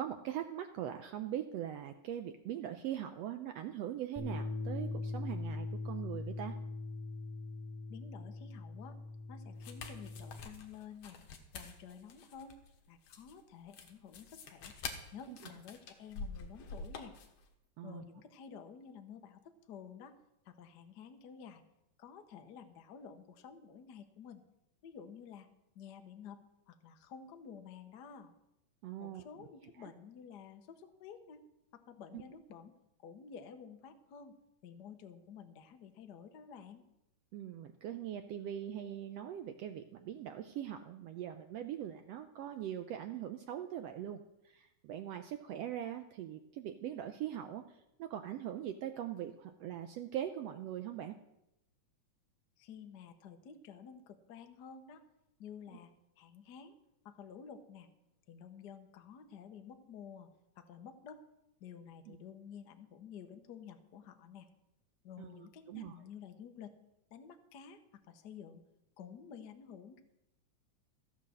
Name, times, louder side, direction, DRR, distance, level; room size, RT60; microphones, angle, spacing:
voice 1, 0.0-6.5 15.3-15.4 17.8-18.1 28.8-29.2 29.8-29.9 32.1-32.2 37.3-44.2 44.4-47.6 48.0-51.1 62.1-62.2 65.2-66.0, right 11 dB, 80° right, 7 dB, 1.5 m, -41 dB
Bass guitar, 4.2-10.4, left 2 dB, 5° left, 3.2 m, -41 dB
voice 2, 7.9-9.0 9.3-11.2 11.5-12.6 12.9-14.7 15.1-17.1 17.8-20.2 20.4-21.6 22.0-24.4 24.8-25.5 25.7-26.4 26.7-28.3 29.0-31.4 31.7-32.7 33.0-34.4 34.6-36.8 52.6-55.0 55.4-55.9 56.2-56.7 57.0-57.9 58.3-60.3 60.6-61.2 61.6-64.5 65.0-66.7 67.1-67.8 68.1-68.6 69.0-70.0, left 7 dB, 80° left, 6 dB, 0.9 m, -51 dB
sound 1, 9.6-17.4, left 4 dB, 60° left, 2.1 m, -47 dB
14.5 x 8.3 x 6.3 m, 0.88 s
omnidirectional pair, 3.5 m